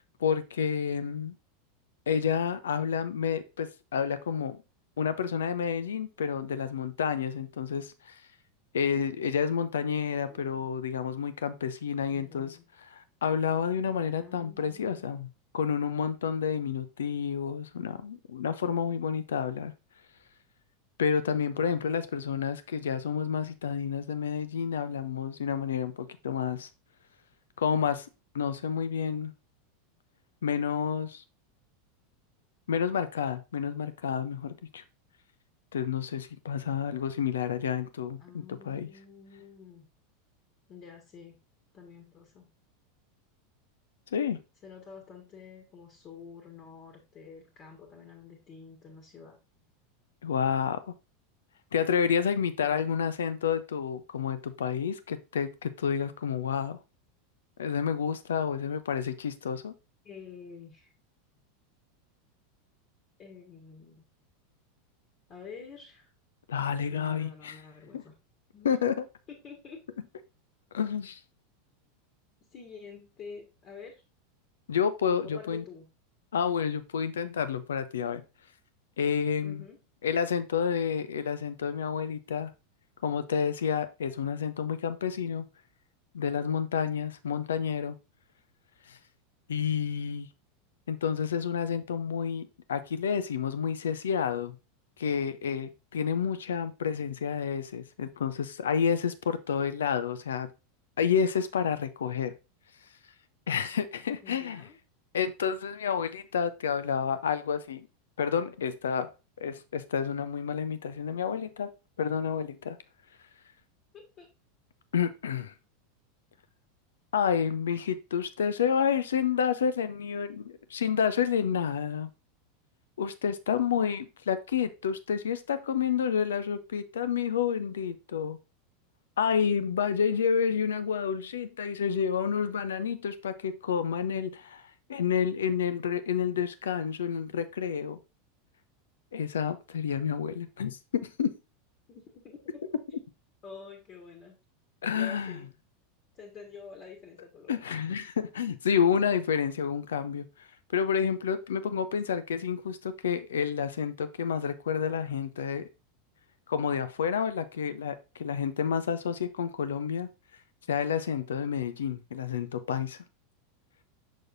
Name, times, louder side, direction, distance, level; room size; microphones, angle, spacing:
voice 1, 0.2-1.4 2.1-4.6 5.0-8.2 8.7-12.6 12.9-15.3 15.5-19.7 21.0-26.7 27.6-28.1 28.3-29.3 30.4-31.2 32.7-34.8 35.7-38.9 44.1-44.4 50.2-50.9 51.7-56.8 57.6-59.7 66.5-67.6 67.9-68.0 68.6-69.1 70.7-71.2 74.7-75.6 76.3-78.2 79.0-79.6 80.0-82.5 83.0-85.5 86.1-88.0 88.9-89.0 89.5-90.3 90.9-94.6 95.0-100.5 101.0-102.3 103.5-104.6 105.1-107.9 108.2-109.1 109.4-111.7 112.0-112.8 114.9-115.5 117.1-122.1 123.0-128.4 129.2-138.0 139.1-141.3 144.8-145.4 147.5-155.7 156.5-160.1 160.7-163.0, left 7 dB, 70° left, 0.5 m, -29 dB
voice 2, 12.1-12.6 14.2-15.1 38.2-39.9 40.7-41.4 41.7-42.5 44.6-49.4 60.0-60.9 63.2-64.0 65.3-66.1 66.9-68.1 68.5-68.7 69.3-69.8 72.5-74.0 75.2-75.9 79.4-79.8 104.2-104.8 113.9-114.3 141.9-142.8 143.4-144.4 144.9-145.5 146.1-147.8, left 5 dB, 35° left, 1.6 m, -48 dB
6.2 x 6.2 x 2.6 m
figure-of-eight pair, 85°, 0 cm